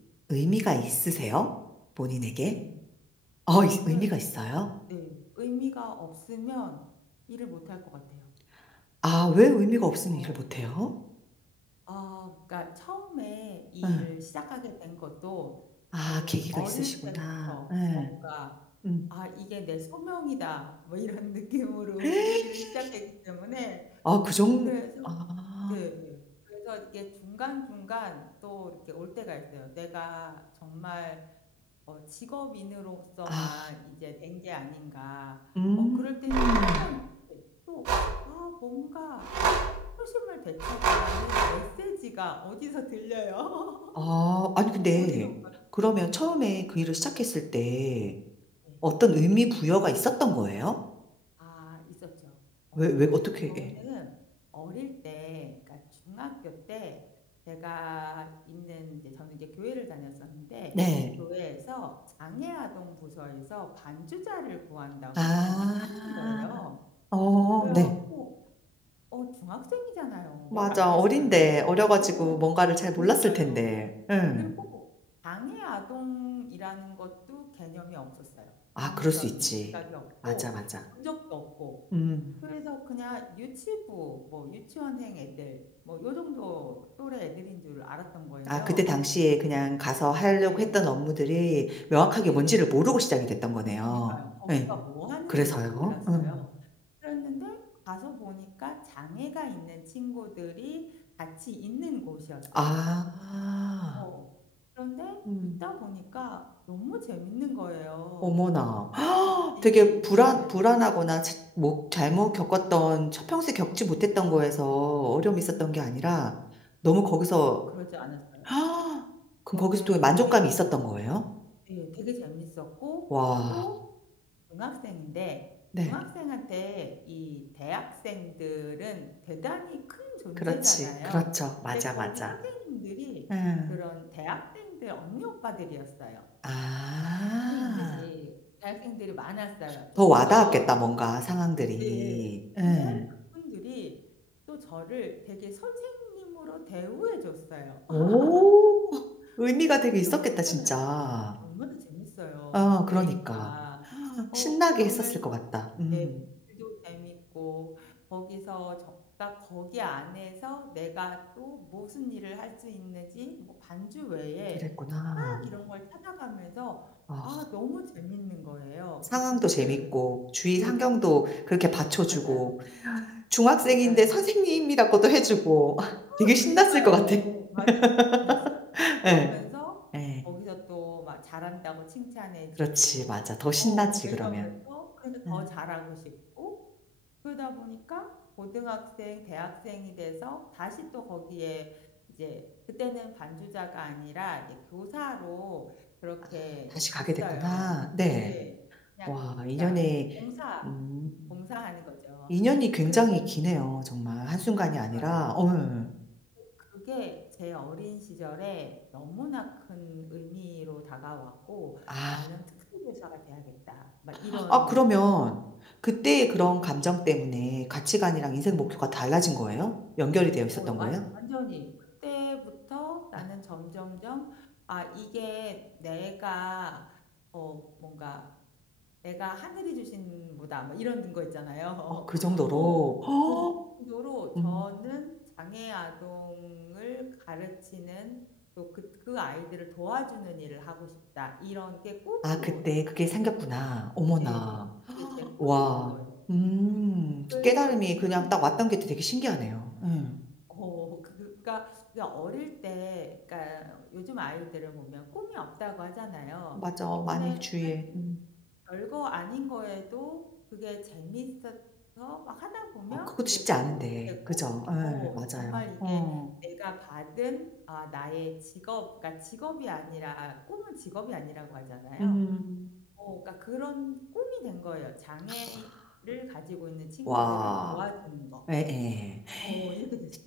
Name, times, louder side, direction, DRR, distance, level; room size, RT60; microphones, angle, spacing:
voice 1, 0.3-1.5 2.0-2.5 3.5-4.7 9.0-10.9 13.8-14.1 15.9-18.1 18.8-19.0 22.0-22.8 24.0-24.7 25.0-25.8 33.3-33.5 35.6-36.8 44.0-45.3 45.8-48.1 48.8-50.8 52.8-53.7 60.7-61.1 65.2-66.4 67.1-67.9 70.5-74.5 78.8-79.7 80.2-80.5 81.9-82.4 88.5-94.2 94.5-94.7 95.3-96.5 102.5-104.1 105.3-105.6 108.2-116.3 116.8-117.6 118.5-119.0 119.5-121.2 123.1-123.6 125.7-125.9 130.4-130.8 131.1-132.3 133.3-133.8 136.4-137.9 140.0-143.1 147.9-149.0 149.4-151.4 152.5-153.5 153.9-154.9 155.2-156.2 164.9-165.4 167.1-167.3 169.1-172.5 172.8-177.2 177.8-178.1 178.7-179.3 179.9-180.2 182.6-183.9 184.2-184.5 185.3-185.5 196.8-197.1 197.4-198.3 199.1-200.0 200.6-201.4 202.3-205.9 211.9-212.2 214.3-215.4 215.8-219.7 220.0-221.0 231.9-233.5 234.4-234.6 242.2-242.4 242.6-245.9 246.3-250.2 256.5-258.2 263.3-264.1 264.4-266.3 272.0-272.7 275.3-275.5 277.1-277.8 278.5-279.6, left 1 dB, ahead, 5 dB, 0.6 m, -25 dB
voice 2, 2.5-2.8 3.5-4.2 4.9-6.8 7.3-8.3 10.1-10.5 11.9-15.5 16.1-17.2 17.5-18.6 19.1-24.0 24.6-25.1 25.7-31.2 31.9-35.4 35.8-37.0 37.3-39.3 40.0-44.1 44.8-45.4 45.8-46.0 48.6-48.8 51.4-52.4 52.7-53.1 53.5-54.1 54.5-55.8 56.1-57.0 57.5-60.7 61.2-61.9 62.2-66.8 67.6-68.3 69.1-71.6 72.0-72.4 73.0-73.6 74.3-74.8 75.2-78.5 78.8-81.8 82.4-85.6 85.9-88.9 90.4-90.8 92.2-92.5 93.6-96.5 97.0-97.6 97.9-100.8 101.2-102.8 103.9-104.3 104.8-105.2 105.6-108.4 109.2-110.5 115.5-115.9 117.5-118.5 119.5-120.4 121.7-123.0 123.5-123.8 124.5-125.4 125.9-131.3 131.7-133.3 133.7-136.2 137.4-140.7 141.8-142.2 142.6-143.0 143.3-144.0 144.5-148.4 149.2-149.4 149.8-150.7 151.4-153.1 153.3-154.1 154.3-155.5 155.9-156.1 156.5-158.9 159.2-164.6 165.1-166.8 167.2-169.0 169.3-169.9 170.5-170.7 172.1-172.6 173.6-174.1 176.1-177.8 178.2-178.6 179.0-179.8 180.2-183.1 183.6-186.5 187.2-188.1 188.4-191.9 192.2-192.4 192.7-195.6 196.0-197.8 198.2-198.6 199.0-199.2 199.6-200.7 201.3-202.3 202.9-203.0 204.9-205.3 206.4-206.5 206.7-212.4 212.7-214.8 220.6-227.0 227.3-228.3 229.0-232.8 233.2-233.5 233.8-238.2 238.6-242.6 243.0-243.2 244.2-244.6 245.0-246.2 247.3-247.7 248.1-248.6 250.5-256.6 257.1-258.0 258.7-260.2 260.5-261.5 262.0-263.4 263.7-264.4 264.8-272.2 273.0-275.7 276.0-278.4 279.4-280.2, left 7 dB, 80° left, 8 dB, 0.9 m, -38 dB
sound 1, 36.3-36.9 37.8-38.1 39.2-39.8 40.6-41.6, right 3 dB, 75° right, 1.4 m, -26 dB
7.3 x 5.4 x 4.7 m, 0.80 s
cardioid pair, 150°, 31 cm